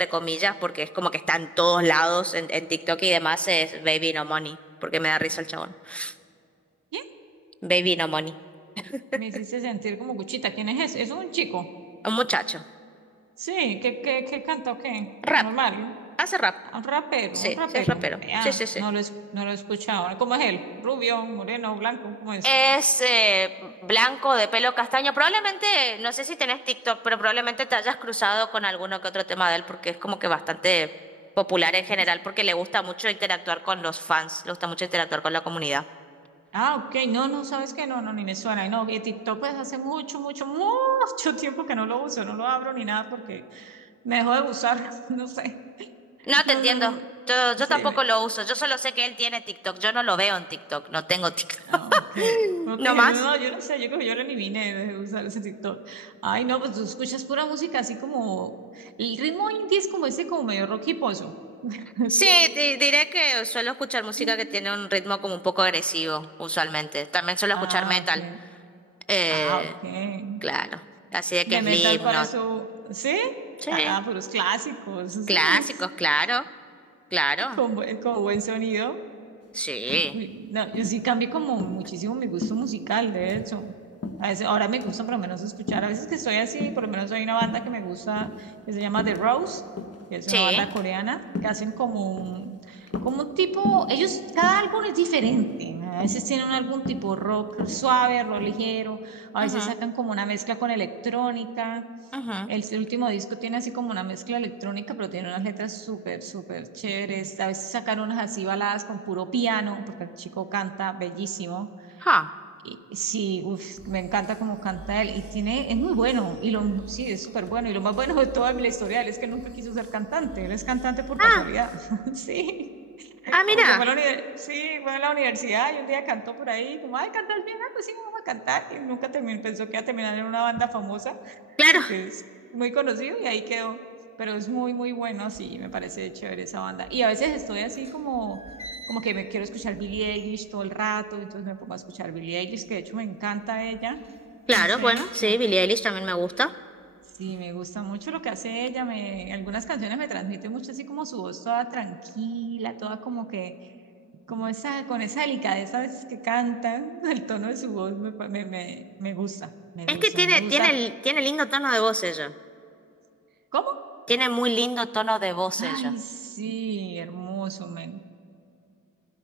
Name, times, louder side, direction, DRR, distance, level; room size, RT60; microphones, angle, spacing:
voice 1, 0.0-6.1 7.6-8.3 8.8-9.2 12.0-12.6 15.2-15.5 16.2-16.5 17.3-18.8 22.4-30.9 31.4-35.8 46.3-46.9 47.3-53.1 62.1-68.2 69.1-69.7 70.4-70.8 71.1-72.3 73.7-74.0 75.3-76.4 77.1-77.6 79.5-80.2 90.3-90.6 99.4-99.7 102.1-102.5 112.0-112.3 121.2-121.5 123.3-123.8 131.6-131.9 144.5-146.5 159.9-162.3 164.1-165.9, right 1 dB, 5° left, 14 dB, 0.4 m, -24 dB
voice 2, 9.2-11.7 13.4-15.1 15.3-15.9 16.7-22.5 36.5-45.9 46.3-47.0 47.7-48.0 51.7-52.4 52.7-61.3 61.6-62.3 64.2-64.3 67.5-68.4 69.3-70.4 71.5-73.4 73.7-75.7 77.6-79.0 79.9-83.7 84.2-89.6 90.1-101.8 102.5-111.7 112.0-112.1 112.7-122.7 123.0-131.4 131.7-132.1 132.5-133.8 134.2-138.4 138.9-144.0 144.6-145.4 147.2-153.5 154.3-159.5 159.7-160.7 163.5-163.7 165.6-168.0, right 7 dB, 85° right, 13 dB, 0.7 m, -28 dB
sound 1, 79.9-80.4 80.7-81.0 81.5-81.8 82.4-82.9 83.2-83.4 84.0-84.4 84.7-85.1 85.7-86.0 86.6-87.0 87.4-87.7 88.1-89.4 89.8-90.1 90.6-90.8 91.2-91.6 92.2-92.5 92.9-93.4 93.6-94.0 94.3-94.7 95.2-95.5 96.0-96.3 96.9-97.1 97.5-98.6, left 3 dB, 50° left, 1.1 m, -32 dB
sound 2, 113.5-121.8, right 3 dB, 45° right, 1.4 m, -44 dB
sound 3, 135.3-136.2 136.5-140.6 140.9-141.0 141.8-141.9 142.1-142.2 142.5-143.0 143.4-146.6 147.0-147.5 148.0-148.4 148.8-149.7, right 2 dB, 20° right, 1.2 m, -43 dB
11.0 x 11.0 x 9.2 m, 2.6 s
cardioid pair, 50°, 32 cm